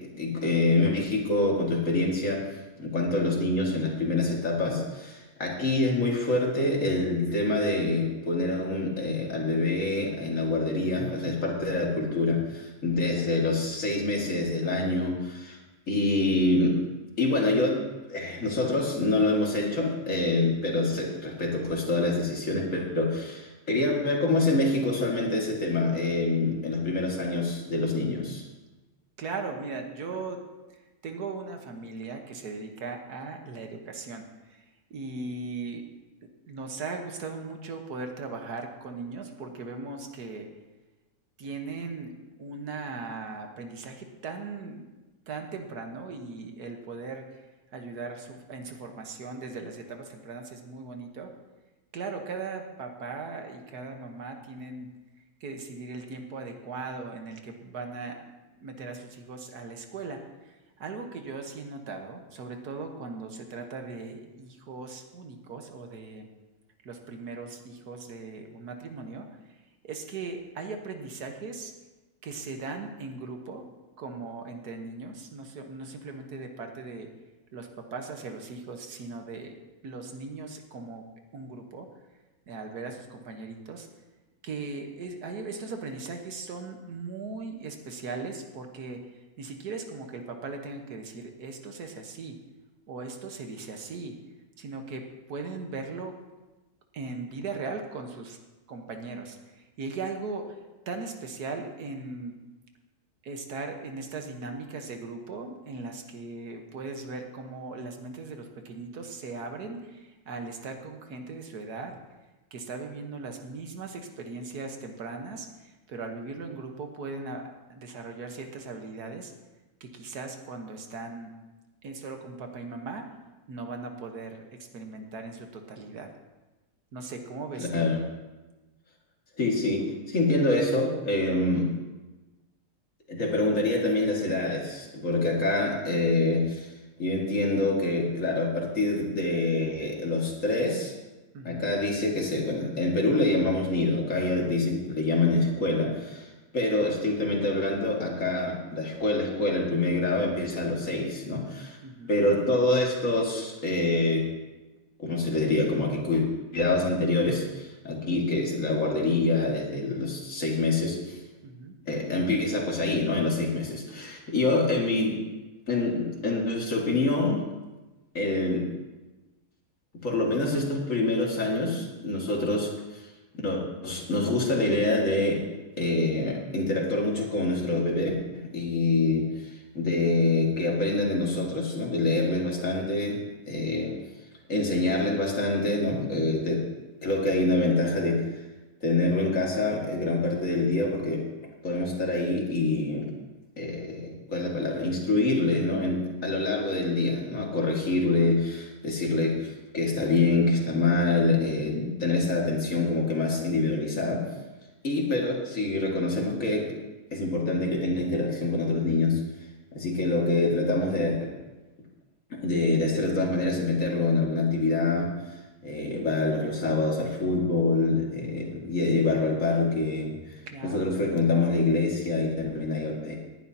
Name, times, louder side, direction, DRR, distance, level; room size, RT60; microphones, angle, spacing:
voice 1, 0.1-2.4 2.8-15.6 15.9-16.8 17.2-17.8 18.1-28.4 127.6-128.0 129.4-131.7 133.1-136.7 137.0-140.9 141.4-146.3 146.5-151.8 152.1-154.3 155.0-156.3 156.5-161.2 161.9-165.2 165.7-167.4 168.1-168.7 170.0-173.1 173.3-175.4 175.8-184.0 184.5-186.6 187.0-188.2 188.8-191.2 191.6-193.1 193.6-204.3 204.8-206.7 207.1-209.2 209.7-211.3 212.3-215.1 215.6-220.2 220.6-223.2, left 2 dB, 55° left, -1 dB, 2.4 m, -26 dB
voice 2, 29.2-35.9 36.2-40.5 41.4-44.9 45.3-47.5 47.7-51.4 51.9-54.9 55.4-58.2 58.5-66.3 66.8-69.3 69.8-71.7 72.2-73.7 74.0-77.1 77.5-79.5 79.8-81.1 81.3-81.9 82.5-83.9 84.4-92.4 92.9-94.2 94.6-96.2 96.9-98.4 98.7-100.6 100.9-102.3 103.2-112.0 112.5-119.3 119.8-121.3 121.8-123.1 123.5-126.1 126.9-127.9 141.3-141.8 151.8-152.1 161.4-161.8 220.5-220.9, right 4 dB, 90° right, 4 dB, 1.7 m, -38 dB
19.0 x 11.0 x 2.8 m, 1.1 s
omnidirectional pair, 1.6 m